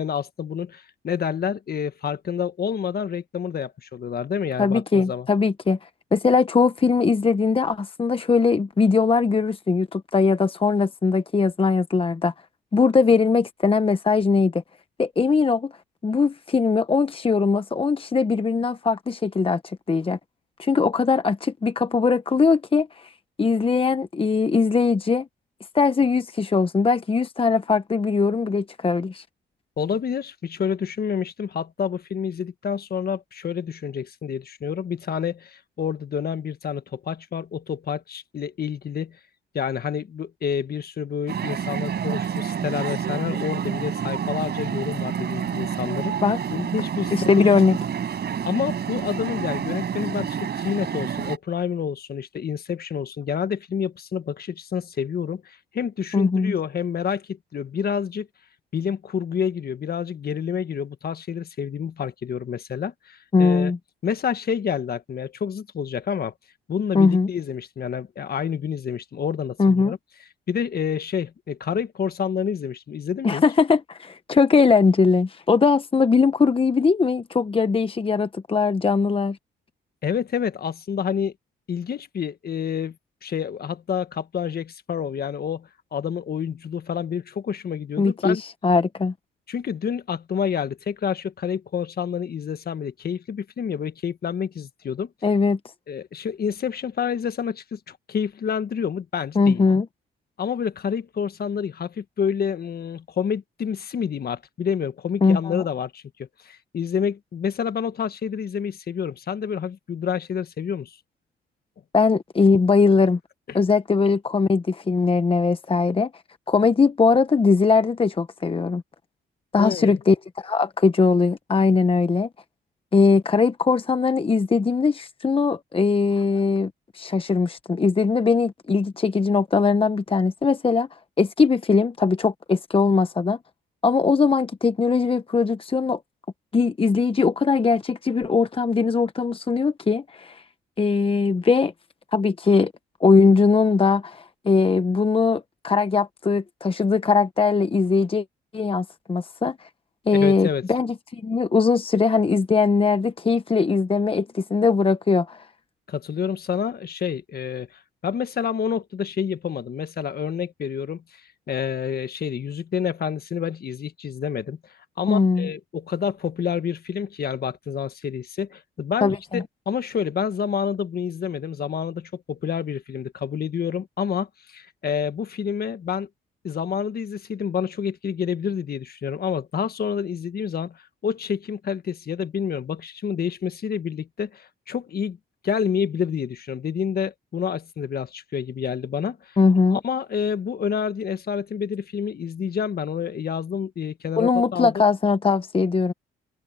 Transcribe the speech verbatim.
Yani aslında bunun ne derler e, farkında olmadan reklamını da yapmış oluyorlar değil mi yani Tabii baktığın ki, zaman? tabii ki. Mesela çoğu filmi izlediğinde aslında şöyle videolar görürsün YouTube'da ya da sonrasındaki yazılan yazılarda. Burada verilmek istenen mesaj neydi? Ve emin ol, bu filmi on kişi yorumlasa on kişi de birbirinden farklı şekilde açıklayacak. Çünkü o kadar açık bir kapı bırakılıyor ki izleyen e, izleyici isterse yüz kişi olsun, belki yüz tane farklı bir yorum bile çıkabilir. Olabilir. Hiç öyle düşünmemiştim. Hatta bu filmi izledikten sonra şöyle düşüneceksin diye düşünüyorum. Bir tane orada dönen bir tane topaç var. O topaç ile ilgili yani hani bu, e, bir sürü bu insanların konuştuğu siteler vesaire orada bile sayfalarca yorum var dediğim gibi insanların. Bak, İlginç bir işte bir stratejik. örnek. Ama bu adamın yani yönetmeni ben işte Tenet olsun, Oppenheimer olsun, işte Inception olsun. Genelde film yapısını, bakış açısını seviyorum. Hem Hı hı. düşündürüyor hem merak ettiriyor. Birazcık bilim kurguya giriyor. Birazcık gerilime giriyor. Bu tarz şeyleri sevdiğimi fark ediyorum mesela. Ee, Hı mesela şey geldi aklıma ya çok zıt olacak ama bununla hı. Hı. birlikte izlemiştim. Yani e, aynı gün izlemiştim. Oradan Hı hı. hatırlıyorum. Bir de e, şey e, Karayip Korsanları'nı izlemiştim. İzledin mi hiç? Çok eğlenceli. O da aslında bilim kurgu gibi değil mi? Çok ya değişik yaratıklar, canlılar. Evet evet aslında hani ilginç bir e, şey hatta Kaptan Jack Sparrow yani o adamın oyunculuğu falan benim çok hoşuma gidiyordu. Ben Müthiş, harika. çünkü dün aklıma geldi tekrar şu Karayip Korsanları'nı izlesem bile keyifli bir film ya böyle keyiflenmek istiyordum. Evet. E, şimdi Inception falan izlesem açıkçası çok keyiflendiriyor mu? Bence Hı değil. hı. Ama böyle Karayip Korsanları hafif böyle hmm, komedimsi mi diyeyim artık bilemiyorum. Hı Komik yanları hı. da var çünkü. İzlemek mesela ben o tarz şeyleri izlemeyi seviyorum. Sen de böyle hafif güldüren şeyleri seviyor musun? Ben e, bayılırım. Özellikle böyle komedi filmlerine vesaire. Komedi bu arada dizilerde de çok seviyorum. Daha Hmm. sürükleyici, daha akıcı oluyor. Aynen öyle. Ee, Karayip Korsanları'nı izlediğimde şunu ee, şaşırmıştım. İzlediğimde beni ilgi çekici noktalarından bir tanesi. Mesela eski bir film, tabii çok eski olmasa da ama o zamanki teknoloji ve prodüksiyonla izleyiciye o kadar gerçekçi bir ortam, deniz ortamı sunuyor ki ee, ve tabii ki oyuncunun da ee, bunu karak yaptığı, taşıdığı karakterle izleyiciye yansıtması Evet ee, evet. bence filmi uzun süre hani izleyenlerde keyifle izleme etkisinde bırakıyor. Katılıyorum sana. Şey, e, ben mesela ama o noktada şey yapamadım. Mesela örnek veriyorum. E, şeyde Yüzüklerin Efendisi'ni ben hiç, iz- hiç izlemedim. Ama Hmm, e, o kadar popüler bir film ki yani baktığın zaman serisi. Ben tabii ki. işte ama şöyle ben zamanında bunu izlemedim. Zamanında çok popüler bir filmdi kabul ediyorum. Ama e, bu filmi ben zamanında izleseydim bana çok etkili gelebilirdi diye düşünüyorum. Ama daha sonradan izlediğim zaman o çekim kalitesi ya da bilmiyorum bakış açımın değişmesiyle birlikte çok iyi gelmeyebilir diye düşünüyorum. Dediğinde buna aslında biraz çıkıyor gibi geldi bana. Hı hı. Ama e, bu önerdiğin Esaretin Bedeli filmi izleyeceğim ben. Onu yazdım, e, kenara Bunu not aldım. mutlaka sana tavsiye ediyorum.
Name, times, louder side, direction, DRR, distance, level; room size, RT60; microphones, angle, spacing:
voice 1, 0.0-5.3 29.8-39.2 39.5-46.1 46.5-47.5 48.5-58.3 58.7-63.7 64.0-66.3 66.7-70.0 70.5-73.4 80.0-81.3 81.7-82.9 83.2-88.4 89.5-95.1 95.9-99.6 100.4-111.0 119.6-120.0 150.2-150.6 155.9-161.2 161.5-164.6 165.0-176.1 176.4-185.2 185.4-189.4 189.7-194.7, left 7 dB, 50° left, 1.5 m, -28 dB
voice 2, 4.6-5.8 6.1-12.3 12.7-14.6 15.0-15.7 16.0-20.2 20.6-23.1 23.4-25.3 25.7-29.2 46.2-46.4 47.1-47.8 56.1-56.5 63.3-63.8 66.9-67.3 69.6-69.9 73.2-79.4 88.0-89.1 95.2-95.6 99.3-99.9 105.2-105.6 111.9-113.2 113.5-116.1 116.5-118.8 119.5-120.1 120.4-122.3 122.9-130.9 131.2-133.4 133.8-136.0 136.5-140.4 140.8-141.7 142.1-142.7 143.0-148.2 148.5-149.6 150.1-155.4 165.1-165.5 169.0-169.4 189.4-189.8 194.2-195.9, left 4 dB, 25° left, 1.0 m, -20 dB
sound 1, 41.3-51.4, right 8 dB, 55° right, 7.0 m, -28 dB
open air
cardioid pair, 90°, 20 cm